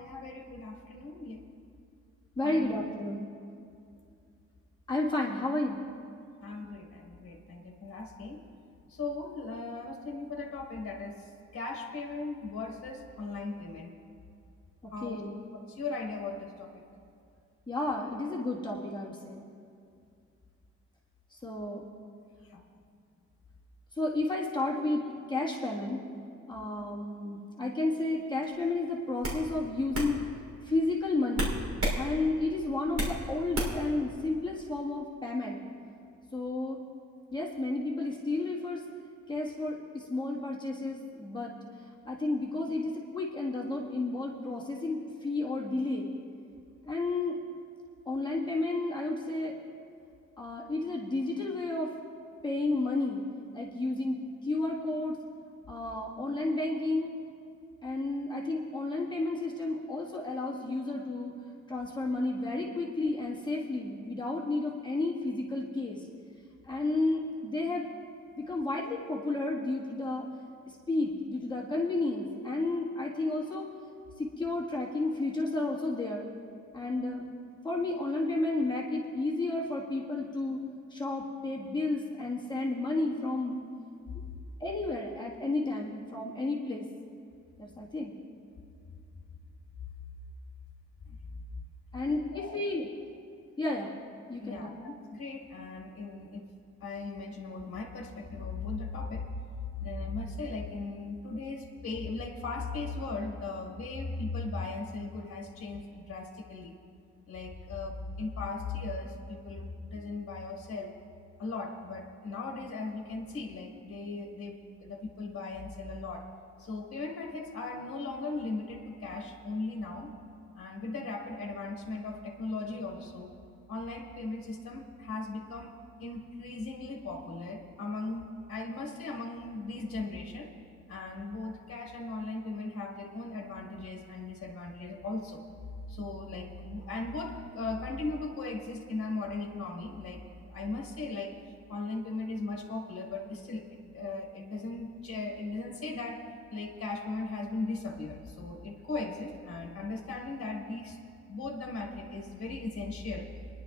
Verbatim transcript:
A very good afternoon. Yeah. Very good afternoon. I'm fine. How are you? I'm great. I'm great. Thank you for asking. So, uh, I was thinking for the topic that is cash payment versus online payment. How? Okay. What's your idea about this topic? Yeah, it is a good topic, I would say. So, Yeah. so if I start with cash payment, um, I can say cash payment is the process of using physical money, and it is one of the oldest and simplest form of payment. So yes, many people still refers cash for small purchases, but I think because it is quick and does not involve processing fee or delay, and online payment, I would say uh, it is a digital way of paying money, like using Q R codes, uh, online banking, and I think online payment system also allows user to transfer money very quickly and safely without need of any physical case. And they have become widely popular due to the speed, due to the convenience, and I think also secure tracking features are also there. And uh, for me, online payment make it easier for people to shop, pay bills, and send money from anywhere at any time from any place. That's I think. And if we, yeah, yeah, you can Yeah, have. that's great. And in, if I mention about my perspective about the topic, then I must say, like in today's pay, like fast-paced world, the way people buy and sell good has changed drastically. Like uh, in past years, people doesn't buy or sell a lot, but nowadays, as we can see, like they they the people buy and sell a lot. So payment methods are no longer limited to cash only now, and with the rapid advancement of technology also, online payment system has become increasingly popular among, I must say, among these generation. And both cash and online payment have their own advantages and disadvantages also. So like w- and both uh, continue to coexist in our modern economy. Like I must say, like online payment is much popular, but still it uh, it doesn't ch- it doesn't say that like cash payment has been disappeared. So it coexists, and understanding that these both the method is very essential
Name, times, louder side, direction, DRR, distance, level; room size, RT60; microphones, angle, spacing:
voice 1, 0.0-1.4 2.4-2.7 6.4-8.4 8.9-11.3 11.5-14.0 14.9-15.2 15.7-16.8 22.5-22.7 92.3-92.6 94.4-96.5 96.8-99.3 99.8-106.7 107.3-110.9 111.4-116.3 116.6-120.1 120.5-123.4 123.7-125.7 126.0-130.5 130.9-135.4 135.9-141.3 141.7-146.2 146.5-151.0 151.3-153.3, left 3 dB, 50° left, 1 dB, 1.6 m, -38 dB
voice 2, 2.4-3.2 4.9-5.8 15.0-15.3 17.7-19.5 21.3-21.8 23.9-26.0 26.5-30.2 30.6-31.5 31.9-35.6 36.3-36.8 37.3-38.8 39.3-41.5 42.1-46.1 46.8-47.4 48.0-49.6 50.4-51.9 52.4-53.2 53.5-55.2 55.7-57.1 57.8-61.3 61.7-66.0 66.7-67.9 68.4-70.3 70.9-73.7 74.2-76.3 76.7-77.3 77.6-80.6 80.9-83.6 84.6-86.8 87.6-88.1 91.9-92.9 93.6-93.9 94.3-94.7, left 2 dB, 15° left, -4 dB, 1.6 m, -32 dB
sound 1, 28.4-28.6 29.2-29.4 29.9-30.1 31.3-32.0 32.4-33.2 33.5-33.9, right 1 dB, 70° right, 3.3 m, -30 dB
27.0 x 10.5 x 2.4 m, 2.4 s
wide cardioid pair, 145°, 29 cm